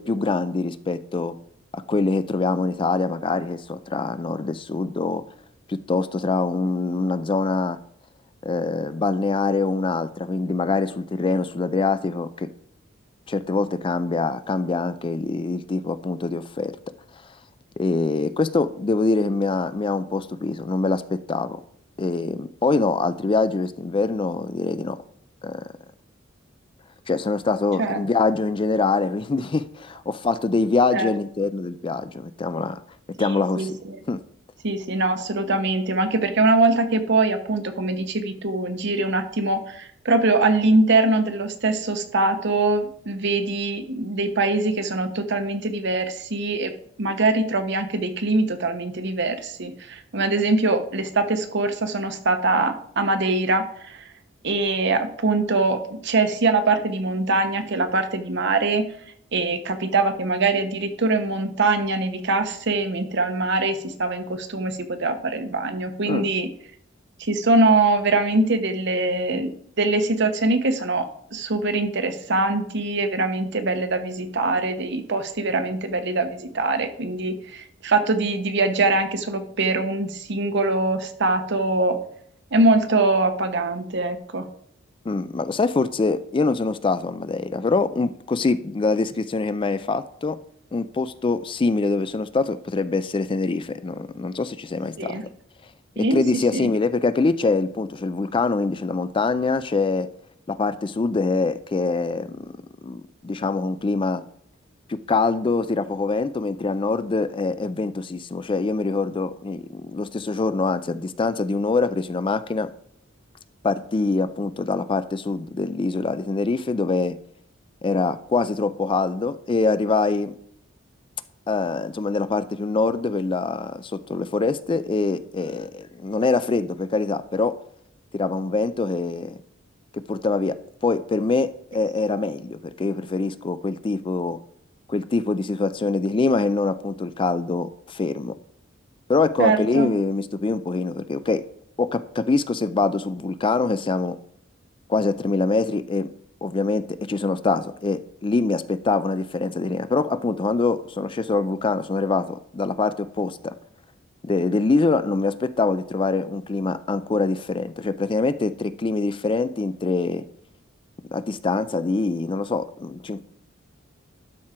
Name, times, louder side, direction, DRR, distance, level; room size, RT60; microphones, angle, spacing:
voice 1, 0.0-1.3 1.7-5.2 5.7-7.8 8.4-12.5 13.3-16.7 17.8-21.6 22.0-25.0 25.4-25.7 27.1-32.8 33.2-33.8 34.1-34.2 66.1-66.3 85.1-90.4 90.7-95.2 96.1-100.1 100.5-102.6 102.8-104.2 104.9-112.7 113.6-117.2 117.8-120.3 121.5-127.5 128.1-129.4 130.1-130.6 130.8-134.4 134.9-138.4 139.1-141.4 141.8-144.2 144.9-146.1 146.4-153.5 154.2-160.2 161.1-163.2, left 3 dB, 25° left, 14 dB, 0.4 m, -24 dB
voice 2, 33.2-34.0 34.6-46.7 47.0-54.1 54.4-58.9 59.3-66.5 67.2-82.0 82.5-84.5 95.0-95.2 96.0-96.7 132.1-132.2 139.4-139.9, right 2 dB, 60° right, 8 dB, 1.0 m, -23 dB
12.0 x 4.9 x 4.4 m, 0.65 s
head